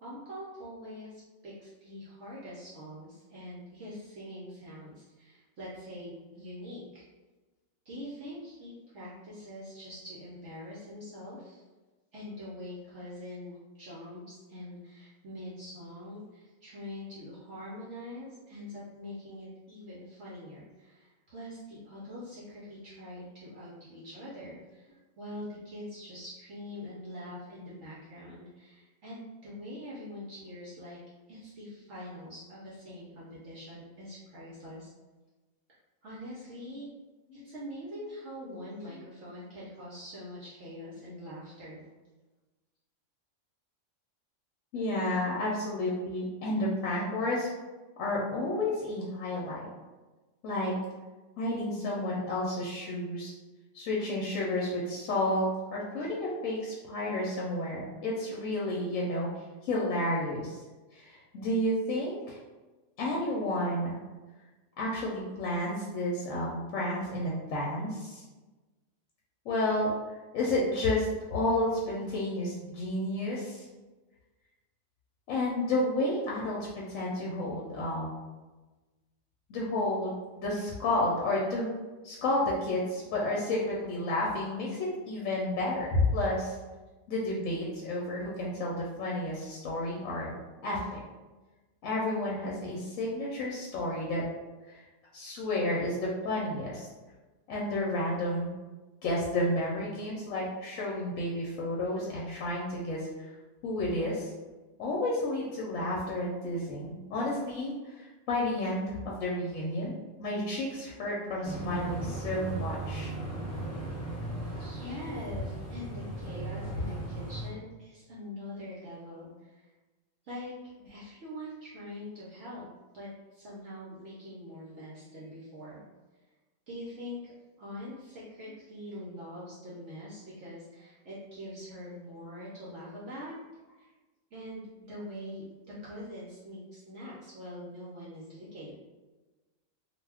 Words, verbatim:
Uncle always picks the hardest songs, and his singing sounds, let's say, unique. Do you think he practices just to embarrass himself? And the way cousin jumps in mid song, trying to harmonize, ends up making it even funnier. Plus, the adults secretly try to outdo each other, while the kids just scream and laugh in the background. And the way everyone cheers like it's the finals of a singing competition is priceless. Honestly, it's amazing how one microphone can cause so much chaos and laughter. Yeah, absolutely. And the prank wars are always a highlight, like hiding someone else's shoes, switching sugars with salt, or putting a fake spider somewhere. It's really, you know, hilarious. Do you think anyone actually plans these uh, pranks in advance? Well, is it just all spontaneous genius? And the way adults pretend to hold um to hold the scold or to scold the kids but are secretly laughing makes it even better. Plus, the debates over who can tell the funniest story are epic. Everyone has a signature story that swear is the funniest. And the random guess the memory games like showing baby photos and trying to guess who it is always lead to laughter and teasing. Honestly, by the end of the reunion, my cheeks hurt from smiling so much. Yes, and the chaos in the kitchen is another level. Like everyone trying to help, but somehow making more mess than before. Do you think Aunt secretly loves the mess because it gives her more to laugh about? And the way the cousins sneak snacks while no one is looking.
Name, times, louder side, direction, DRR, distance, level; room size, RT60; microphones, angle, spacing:
voice 1, 0.0-7.1 7.8-11.6 12.1-31.0 31.3-34.9 36.0-36.9 37.3-41.9 114.6-119.7 120.2-120.5 120.8-122.6 122.9-125.8 126.7-133.3 133.8-133.9 134.3-138.7, left 1 dB, 65° right, -7 dB, 0.9 m, -44 dB
voice 2, 44.7-47.5 48.0-49.6 50.4-50.7 51.4-53.3 53.7-59.3 59.6-60.6 60.9-62.4 63.0-64.0 64.8-68.2 69.5-69.9 70.3-73.7 75.3-78.1 79.5-81.7 82.0-86.6 87.1-90.3 90.6-91.0 91.8-94.2 94.7-94.8 95.1-96.9 97.5-98.5 99.0-103.3 103.6-104.3 104.8-109.9 110.2-113.1, left 1 dB, 70° left, -4 dB, 0.9 m, -31 dB
sound 1, 111.4-117.5, right 2 dB, 15° left, 0.5 m, -37 dB
2.4 x 2.2 x 3.3 m, 1.2 s
omnidirectional pair, 1.5 m